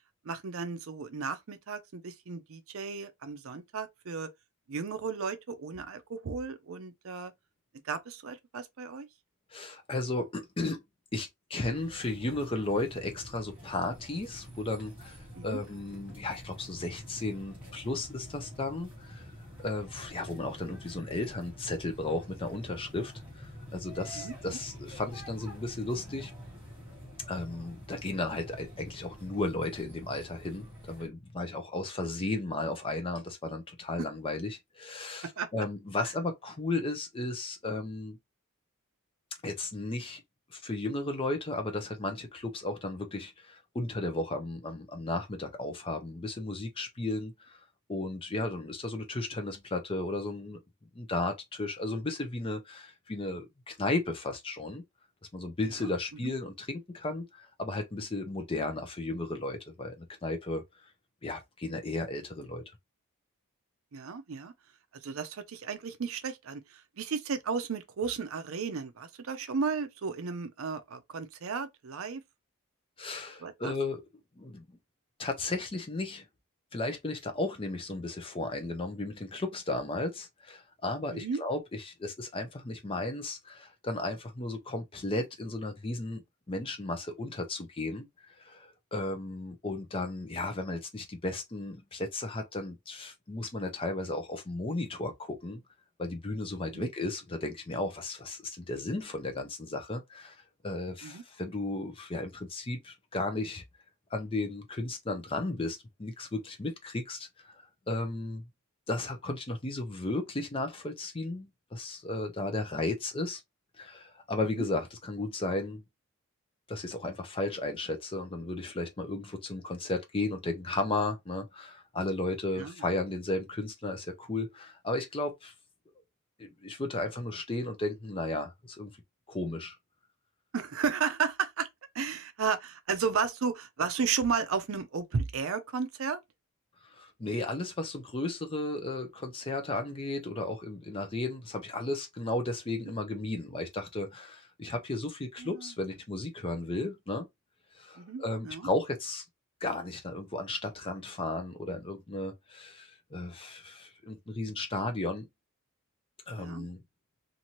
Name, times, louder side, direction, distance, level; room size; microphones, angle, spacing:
voice 1, 0.2-4.3 4.7-7.3 7.8-9.1 15.3-15.6 24.2-24.6 35.4-35.5 55.8-55.9 56.2-56.3 63.9-64.5 65.0-72.2 73.4-73.7 81.1-81.4 96.7-96.9 101.0-101.2 114.5-114.6 122.6-122.9 130.5-131.7 131.9-136.2 145.4-145.7 148.0-148.7 156.4-156.7, right 5 dB, 65° right, 0.5 m, -34 dB
voice 2, 9.5-10.8 11.1-19.3 19.6-26.3 27.3-38.2 39.4-40.2 40.5-50.6 50.9-54.8 55.3-60.6 61.2-62.6 73.0-74.0 74.4-74.8 75.2-76.2 76.7-86.2 86.5-95.6 96.0-103.6 104.1-108.4 108.9-113.4 113.8-115.8 116.7-125.5 126.4-128.9 129.3-129.8 136.8-147.3 147.7-149.2 149.6-155.3 156.3-156.8, left 2 dB, 25° left, 0.5 m, -34 dB
sound 1, 11.7-31.1, equal, 5° right, 1.1 m, -47 dB
2.7 x 2.6 x 2.8 m
head